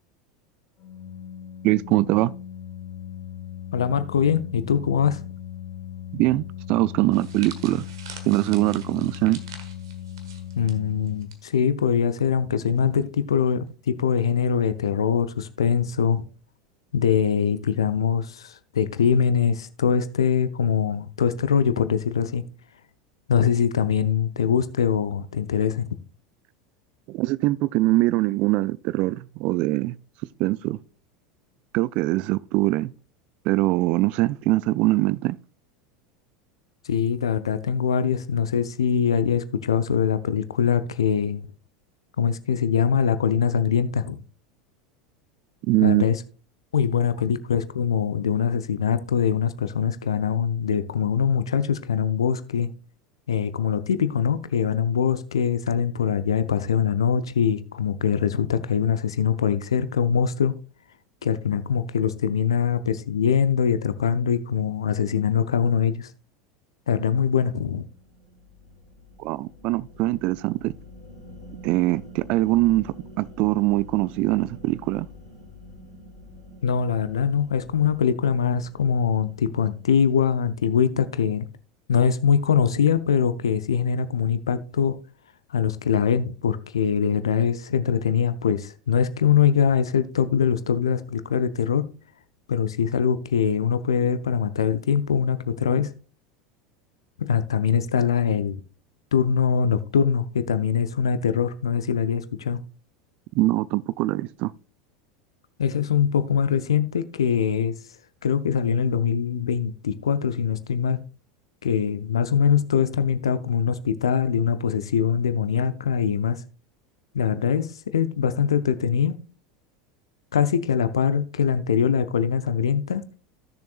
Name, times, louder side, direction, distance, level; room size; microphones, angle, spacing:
Organ, 0.8-11.6, left 10 dB, 30° left, 2.3 m, -38 dB
voice 1, 1.6-2.3 6.1-7.8 8.3-9.4 27.1-30.0 30.4-30.8 31.7-32.9 33.5-35.4 45.7-46.1 69.2-70.7 71.6-75.1 103.3-104.5, right 19 dB, 45° right, 0.4 m, -22 dB
voice 2, 3.7-5.2 10.6-16.2 16.9-22.4 23.3-25.9 36.8-41.4 42.2-44.2 45.8-46.2 46.7-52.7 53.3-60.5 61.2-66.1 66.9-67.8 76.6-81.5 81.9-85.0 85.5-91.9 92.5-95.9 97.2-98.6 99.1-102.6 105.6-107.8 108.2-111.0 111.6-116.4 117.1-119.2 120.3-123.0, left 7 dB, 70° left, 0.5 m, -23 dB
sound 1, 7.1-11.4 11.6-11.9 12.8-13.0, right 6 dB, 65° right, 1.4 m, -45 dB
sound 2, 67.7-80.9, left 1 dB, 80° right, 3.3 m, -47 dB
15.0 x 6.9 x 2.3 m
figure-of-eight pair, 80°, 3 cm